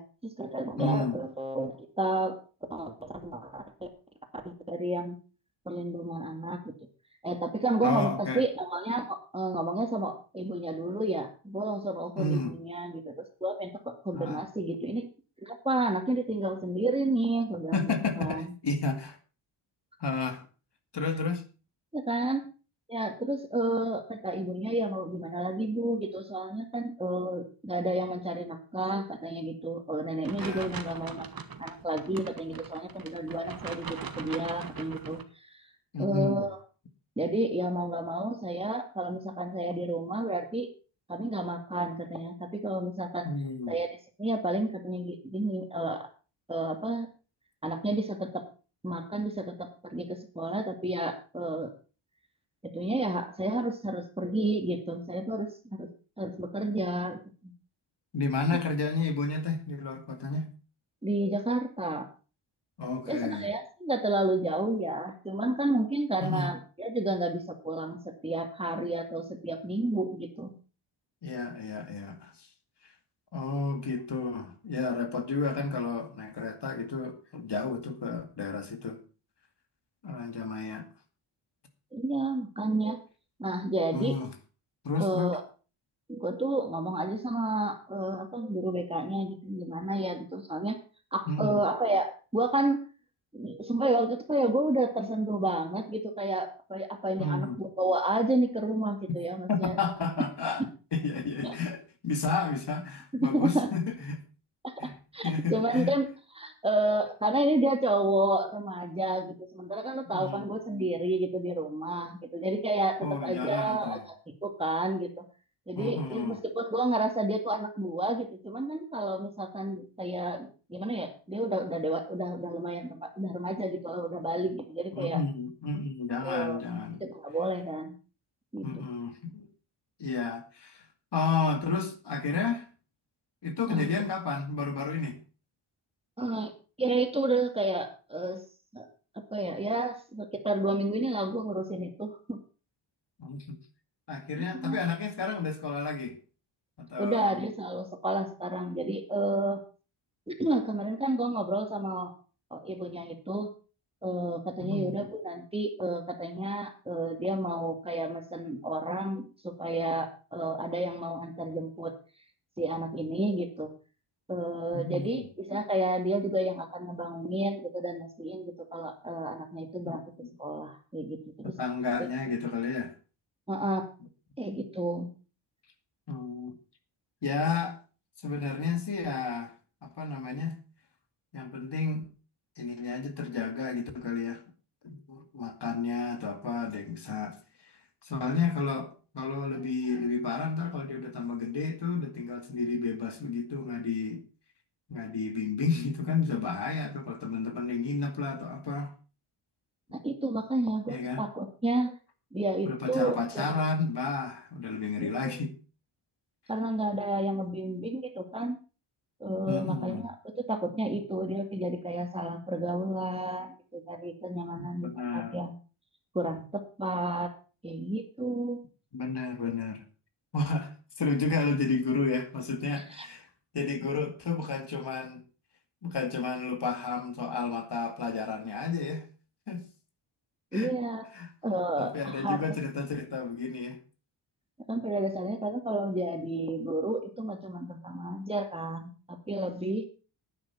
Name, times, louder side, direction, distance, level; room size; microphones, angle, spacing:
voice 1, 0.0-2.4 2.7-3.9 4.4-5.2 5.7-6.7 7.2-15.1 15.4-17.9 18.2-18.5 21.9-22.5 22.9-31.3 31.6-35.2 36.0-36.6 37.2-40.7 41.1-43.3 43.7-46.1 46.5-47.1 47.6-48.5 48.8-51.7 52.6-55.9 56.2-57.2 57.4-57.5 61.0-62.1 63.1-70.5 81.9-83.0 83.4-84.2 85.0-85.4 86.1-90.8 91.1-92.8 93.3-99.8 101.4-101.5 103.1-103.7 104.6-106.1 106.4-114.2 114.4-115.2 115.7-125.2 126.2-126.6 127.0-128.0 128.5-128.7 133.7-133.9 136.2-136.5 136.8-138.4 138.7-138.9 139.1-142.4 144.4-144.8 147.0-149.6 150.3-152.1 152.5-153.5 154.0-161.9 162.6-163.7 164.3-170.0 170.4-171.5 172.0-172.1 173.5-173.9 174.4-175.1 199.9-201.9 202.3-203.5 205.0-205.1 206.5-208.6 209.2-215.5 216.1-217.3 217.6-218.6 223.0-223.1 230.5-231.1 231.4-232.6 234.7-239.9, right 1 dB, 10° right, 2.3 m, -31 dB
voice 2, 0.8-1.2 7.8-8.4 12.2-12.5 14.1-14.4 17.7-19.2 20.0-20.4 20.9-21.4 30.4-30.7 35.9-36.5 43.3-43.7 58.1-60.5 62.8-63.5 66.2-66.5 71.2-72.3 73.3-79.0 80.0-80.9 83.9-84.3 84.8-85.3 91.3-91.6 97.2-97.6 99.5-100.6 100.9-104.2 104.8-104.9 105.2-105.9 110.1-110.4 113.0-114.0 115.8-116.4 124.9-127.0 128.6-129.5 130.0-130.8 131.1-132.7 133.4-135.2 143.2-143.6 144.1-146.2 146.8-147.4 154.6-155.1 164.7-165.3 170.2-170.3 171.4-172.9 176.1-176.6 177.2-177.8 178.2-179.5 179.8-180.6 181.3-182.0 182.6-184.4 184.8-187.4 188.0-194.2 194.9-198.9 200.9-201.2 202.6-205.6 209.5-210.0 214.5-215.4 218.9-219.8 220.3-220.7 221.0-223.3 223.5-225.2 225.8-229.1 229.5-229.6 230.5-230.7 231.1-231.3 231.8-233.8, left 4 dB, 55° left, 2.3 m, -31 dB
sound 1, 30.2-35.2, right 6 dB, 45° right, 1.3 m, -41 dB
11.0 x 9.8 x 5.7 m
wide cardioid pair, 140°, 50 cm